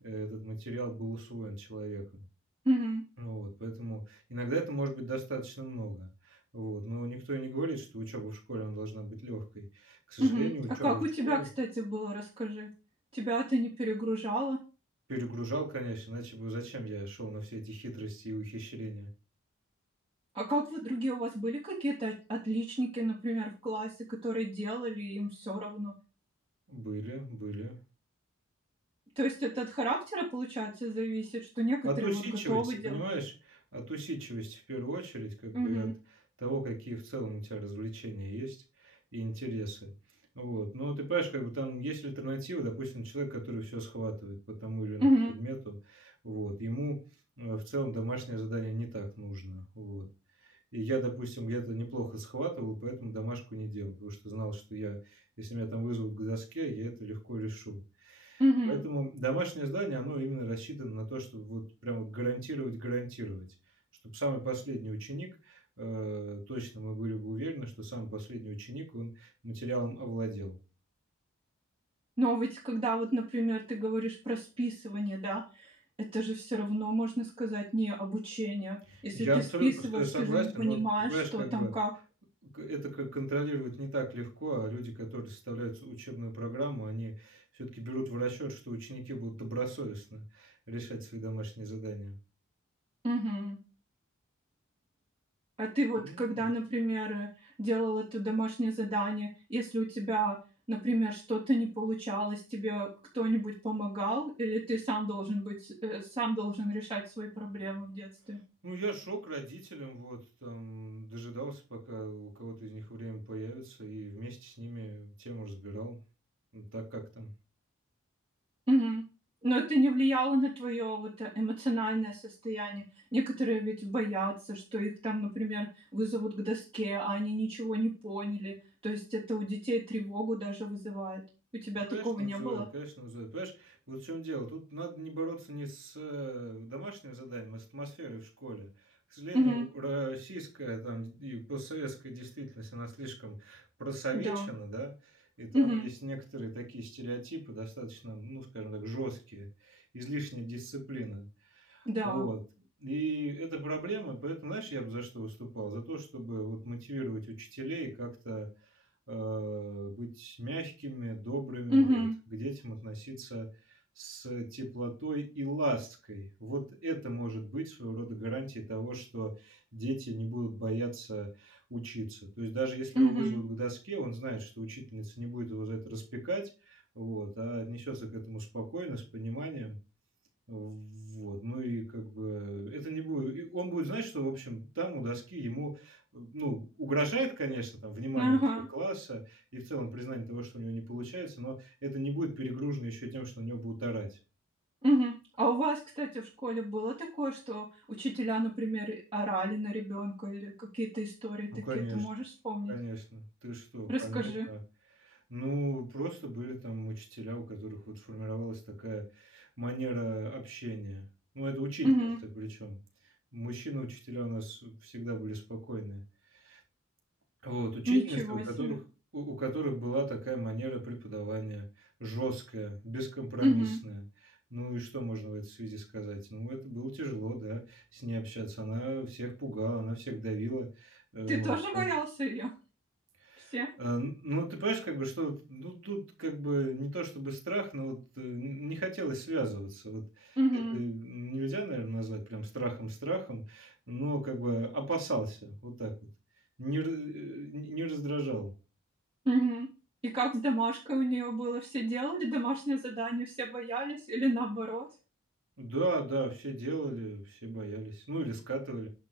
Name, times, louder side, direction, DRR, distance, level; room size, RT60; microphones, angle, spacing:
voice 1, 0.0-2.0 3.2-11.0 11.3-11.5 15.1-19.1 26.7-27.8 31.8-35.9 36.4-39.9 40.4-47.0 47.4-50.1 50.7-63.5 64.1-70.5 79.1-80.8 81.1-81.7 82.5-92.1 96.0-96.5 108.6-116.0 116.5-117.3 131.9-138.7 139.1-151.3 151.6-152.4 152.8-158.5 159.1-162.0 162.3-163.5 164.0-179.8 180.5-188.4 188.7-194.2 201.6-202.0 202.7-204.6 205.0-211.0 211.3-211.9 212.4-212.8 213.3-216.0 216.3-216.6 217.4-218.8 219.1-231.9 233.2-240.4 240.7-245.9 246.6-248.5 255.6-258.9, right 2 dB, 65° right, 1 dB, 3.8 m, -36 dB
voice 2, 2.6-3.0 10.2-10.5 10.8-12.7 13.1-14.6 20.3-25.9 29.1-33.0 35.5-35.9 45.0-45.3 58.4-58.8 72.2-81.9 93.0-93.6 95.6-100.4 100.7-108.4 118.7-119.0 119.4-122.8 123.1-128.5 128.8-131.2 131.6-132.6 139.3-139.7 144.1-144.5 145.5-145.9 151.8-152.3 161.7-162.1 172.9-173.4 188.2-188.7 194.8-202.7 203.9-204.5 211.8-212.2 217.8-218.8 223.4-223.8 231.3-232.5 233.5-233.7 240.4-240.8 249.2-249.7 250.0-254.9, right 1 dB, 25° right, -6 dB, 3.4 m, -31 dB
10.5 x 6.1 x 5.2 m, 0.31 s
head